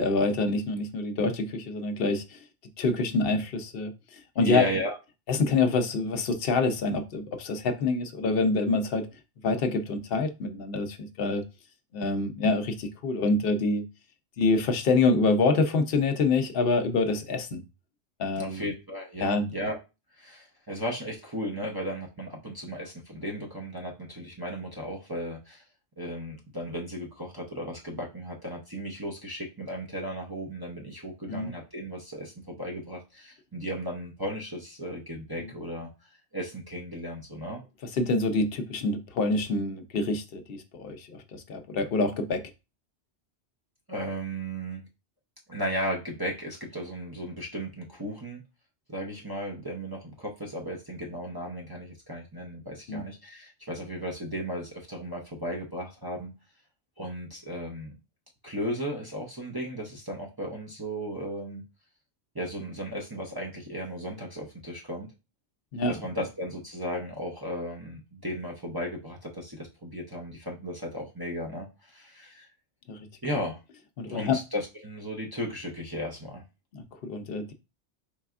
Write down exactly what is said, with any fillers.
erweitern, nicht nur nicht nur die deutsche Küche, sondern gleich die türkischen Einflüsse. Und ja, Ja, ja. Essen kann ja auch was was Soziales sein, ob ob's das Happening ist oder wenn wenn man's halt weitergibt und teilt miteinander. Das finde ich grade, ähm, ja, richtig cool. Und, äh, die die Verständigung über Worte funktionierte nicht, aber über das Essen. Auf Ähm, jeden Fall, ja, ja, ja. Es war schon echt cool, ne, weil dann hat man ab und zu mal Essen von denen bekommen. Dann hat natürlich meine Mutter auch, weil, ähm, dann, wenn sie gekocht hat oder was gebacken hat, dann hat sie mich losgeschickt mit einem Teller nach oben. Dann bin ich hochgegangen und mhm, habe denen was zu essen vorbeigebracht. Und die haben dann polnisches, äh, Gebäck oder Essen kennengelernt, so, ne? was sind denn so die typischen polnischen Gerichte, die es bei euch öfters gab oder oder auch Gebäck? Ähm, na ja, Gebäck, es gibt da so 'n so 'n bestimmten Kuchen, sage ich mal, der mir noch im Kopf ist, aber jetzt den genauen Namen, den kann ich jetzt gar nicht nennen, den weiß ich gar Mhm. nicht. Ich weiß auf jeden Fall, dass wir den mal des Öfteren mal vorbeigebracht haben. Und, ähm, Klöße ist auch so 'n Ding, das ist dann auch bei uns so, ähm, ja, so 'n so 'n Essen, was eigentlich eher nur sonntags auf 'n Tisch kommt, dass Ja, man das dann sozusagen auch, ähm, denen mal vorbeigebracht hat, dass sie das probiert haben. Die fanden das halt auch mega, ne? ja, richtig cool. Ja, Und und ha und das wäre so die türkische Küche erst mal. ah, cool. Und, äh, die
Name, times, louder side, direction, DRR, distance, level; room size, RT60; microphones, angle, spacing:
voice 1, 0.0-2.4 2.8-3.9 4.4-4.7 5.3-9.1 9.4-11.4 11.9-13.8 14.4-17.6 18.2-18.7 19.2-19.5 31.3-31.5 35.4-35.5 37.9-42.4 52.9-53.0 65.7-66.0 72.9-73.0 74.0-74.4 76.7-77.5, left 3 dB, 60° left, 7 dB, 0.8 m, -26 dB
voice 2, 4.4-5.0 18.4-19.8 20.1-25.6 26.0-35.9 36.3-37.6 43.9-44.8 45.5-48.4 48.9-56.3 57.0-57.9 58.4-61.6 62.3-65.1 65.9-72.5 73.2-73.6 74.1-76.4, equal, 25° right, -3 dB, 0.5 m, -35 dB
4.6 x 3.3 x 2.4 m, 0.28 s
omnidirectional pair, 1.2 m